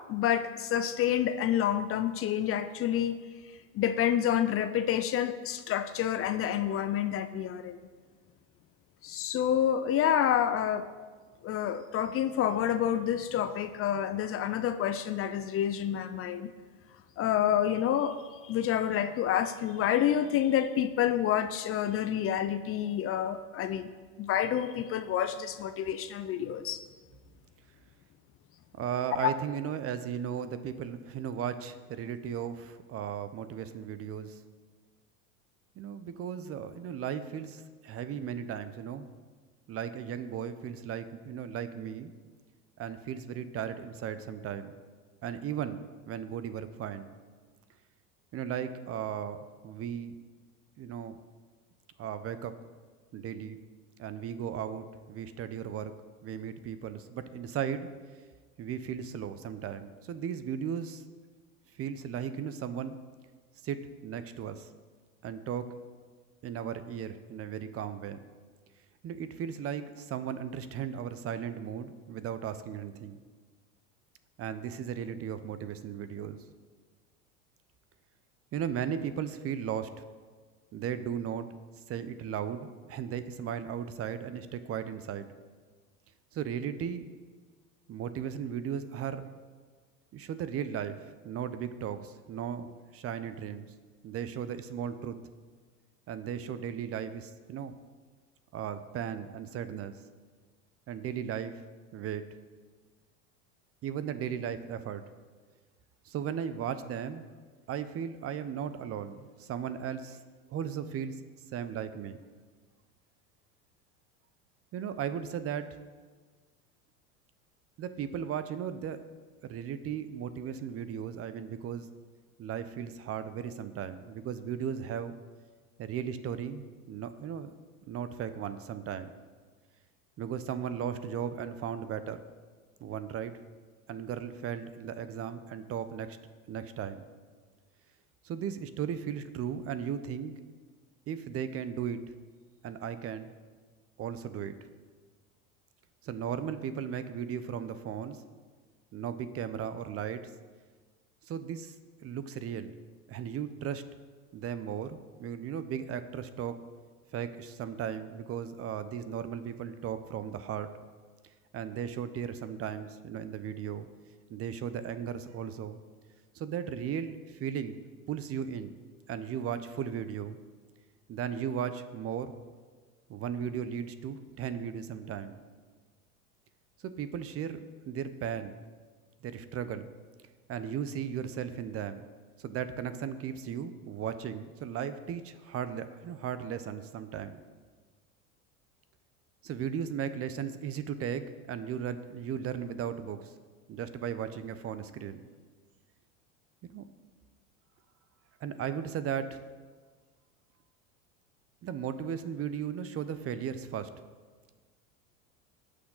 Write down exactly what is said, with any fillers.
but sustained and long term change actually depends on repetition, structure, and the environment that we are in. So, yeah, uh, uh, talking forward about this topic, uh, there's another question that is raised in my mind, uh, you know, which I would like to ask you. Why do you think that people watch uh, the reality? Uh, I mean, why do people watch these motivational videos? Uh, I think, you know, as you know, the people, you know, watch the reality of uh, motivational videos, you know, because, uh, you know, life feels heavy many times, you know, like a young boy feels like, you know, like me and feels very tired inside sometime. And even when body work fine, you know, like uh, we, you know, uh, wake up daily and we go out, we study our work, we meet people, but inside we feel slow sometimes. So these videos feels like, you know, someone sit next to us and talk in our ear in a very calm way. You know, it feels like someone understand our silent mood without asking anything. And this is the reality of motivational videos. You know, many people feel lost. They do not say it loud and they smile outside and stay quiet inside. So, reality motivation videos are show the real life, not big talks, no shiny dreams. They show the small truth and they show daily life is, you know, uh, pain and sadness and daily life weight, even the daily life effort. So when I watch them, I feel I am not alone. Someone else also feels same like me. You know, I would say that the people watch, you know, the reality motivational videos. I mean, because life feels hard very sometime. Because videos have a real story, no, you know, not fake one sometime. Because someone lost job and found better one, right, and girl failed in the exam and top next next time. So this story feels true, and you think if they can do it, and I can also do it. So normal people make video from the phones, no big camera or lights. So this looks real, and you trust them more. You you know, big actors talk fake sometime because uh, these normal people talk from the heart, and they show tears sometimes. You know, in the video, they show the angers also. So that real feeling pulls you in, and you watch full video. Then you watch more. One video leads to ten videos sometime. So people share their pain, their struggle, and you see yourself in them. So that connection keeps you watching. So life teach hard, le- you know, hard lessons sometimes. So videos make lessons easy to take, and you learn, you learn without books, just by watching a phone screen. You know, and I would say that the motivation video, you know, show the failures first,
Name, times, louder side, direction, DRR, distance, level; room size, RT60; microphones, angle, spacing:
voice 1, 0.1-3.2 3.7-7.8 9.0-10.9 11.4-16.5 17.2-23.9 24.2-26.8 29.2-29.3, left 10 dB, 35° left, 11 dB, 0.5 m, -28 dB
voice 2, 28.8-34.4 35.8-39.1 39.7-42.1 42.8-44.8 45.2-47.1 48.3-50.2 50.8-51.2 52.0-52.6 53.1-53.6 54.0-55.9 56.2-57.9 58.6-61.0 61.7-63.0 63.6-64.7 65.2-65.7 66.4-68.2 69.0-73.2 74.4-76.4 78.5-80.0 80.7-81.5 81.9-85.3 86.3-87.1 87.9-89.3 90.1-92.7 92.9-93.7 94.0-95.2 96.1-97.8 98.5-100.0 100.9-101.6 101.9-102.2 103.8-105.0 106.0-107.2 107.7-110.2 110.5-111.2 111.5-112.2 114.7-115.8 117.8-119.0 119.4-121.9 122.4-125.2 125.8-127.5 127.9-129.1 130.2-132.2 132.8-133.3 133.9-136.2 136.5-137.0 138.2-140.4 141.1-142.0 142.6-143.3 144.0-144.5 146.0-148.2 148.9-150.3 151.2-151.7 152.0-152.7 153.1-153.8 154.3-156.6 157.1-160.7 161.5-163.9 164.3-165.8 166.3-167.8 168.1-168.7 169.1-170.4 171.1-172.3 173.1-175.4 176.8-177.6 177.9-178.5 179.2-179.9 180.5-182.1 182.4-187.4 189.4-193.3 193.7-195.3 196.7-196.8 198.4-199.4 201.6-203.9, right 8 dB, 35° right, 12 dB, 0.8 m, -36 dB
18.0 x 6.4 x 3.9 m, 1.4 s
hypercardioid pair, 90°, 42 cm